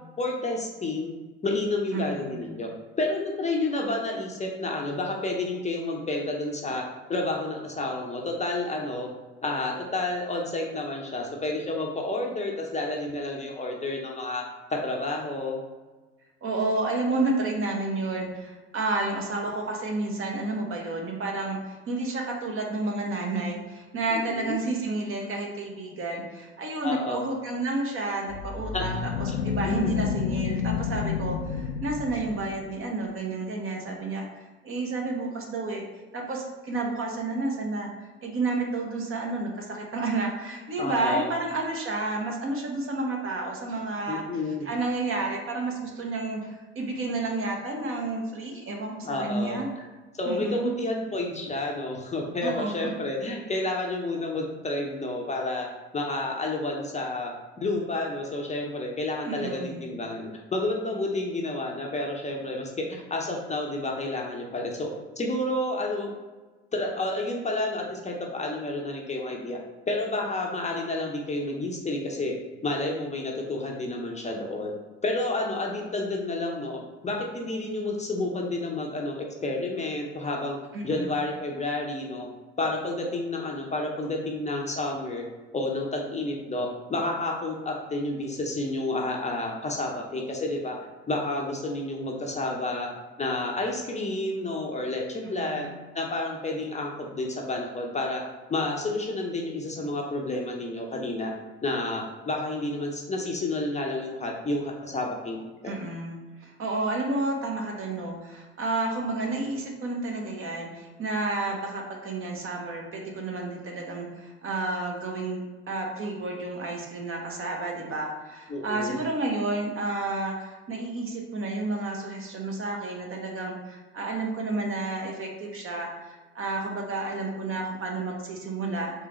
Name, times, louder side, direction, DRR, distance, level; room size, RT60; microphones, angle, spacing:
voice 1, 0.2-1.2 1.4-2.7 3.0-6.8 7.1-9.1 9.4-14.4 14.7-15.6 24.1-24.6 26.8-27.2 28.7-29.4 29.7-29.9 40.8-41.3 44.1-44.7 49.0-49.6 50.1-55.7 55.9-57.3 57.6-64.9 65.2-66.1 66.7-69.6 69.9-72.3 72.6-74.7 75.0-80.6 80.8-82.3 82.6-85.3 85.5-90.8 91.1-92.9 93.2-95.7 95.9-98.2 98.5-101.3 101.6-105.7 118.5-119.0, left 2 dB, 20° left, 0 dB, 0.7 m, -30 dB
voice 2, 1.9-2.4 16.4-35.8 36.1-44.2 44.6-49.7 50.2-50.8 52.4-52.9 59.2-59.9 80.7-81.2 95.2-95.7 105.6-128.9, right 2 dB, 40° right, 0 dB, 1.0 m, -31 dB
sound 1, 28.3-32.7, left 7 dB, 75° left, 0.5 m, -30 dB
3.6 x 3.3 x 3.1 m, 1.2 s
hypercardioid pair, 65°, 34 cm